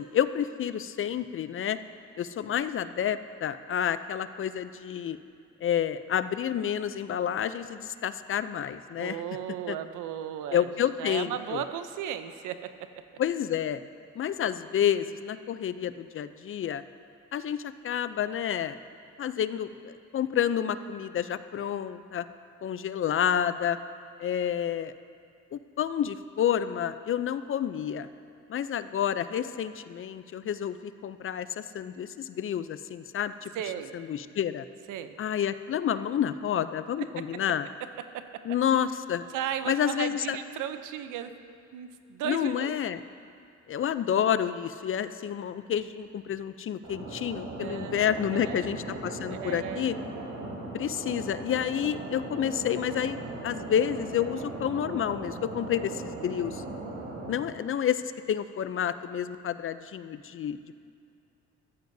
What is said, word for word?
Eu prefiro sempre, né, eu sou mais adepta àquela coisa de, eh, abrir menos embalagens e descascar mais, né. Boa, boa. É o que eu Já é uma boa tento. consciência. Pois é, mas às vezes na correria do dia a dia, a gente acaba, né, fazendo comprando uma comida já pronta, congelada, eh, o pão de forma eu não comia, mas agora recentemente eu resolvi comprar essa sandu esses grills, assim, sabe, tipo Sei, sanduicheira. sei. Ai, aquilo é uma mão na roda, vamos combinar? Nossa, Sai uma mas às vezes saladinha prontinha, em dois não minutos. é? Eu adoro isso, e é assim, uma um queijinho com presuntinho quentinho, porque no inverno, né, que a gente está passando por aqui, É. precisa. E aí eu comecei mas aí, às vezes, eu uso o pão normal mesmo, que eu comprei desses grills, não não esses que têm o formato mesmo quadradinho de de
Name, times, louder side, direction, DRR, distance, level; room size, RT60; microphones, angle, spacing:
voice 1, 0.0-1.8 2.2-5.2 5.6-9.2 9.7-9.8 10.5-11.6 13.2-13.8 14.1-16.8 17.3-18.7 19.2-22.2 22.6-23.8 24.2-24.9 25.5-28.1 28.5-33.5 33.9-34.6 35.2-37.7 38.4-39.2 39.7-40.4 42.2-43.0 43.7-50.0 50.7-56.6 57.3-60.8, left 9 dB, 45° left, 13 dB, 0.5 m, -29 dB
voice 2, 9.0-10.7 11.0-12.6 23.2-23.6 33.5-33.9 34.9-35.2 39.3-41.3 41.7-42.7 47.6-48.6 49.3-49.8, right 10 dB, 90° right, 10 dB, 0.7 m, -35 dB
sound 1, 46.8-57.4, right 2 dB, 65° right, 2.4 m, -38 dB
14.0 x 14.0 x 2.7 m, 2.3 s
cardioid pair, 90°, 30 cm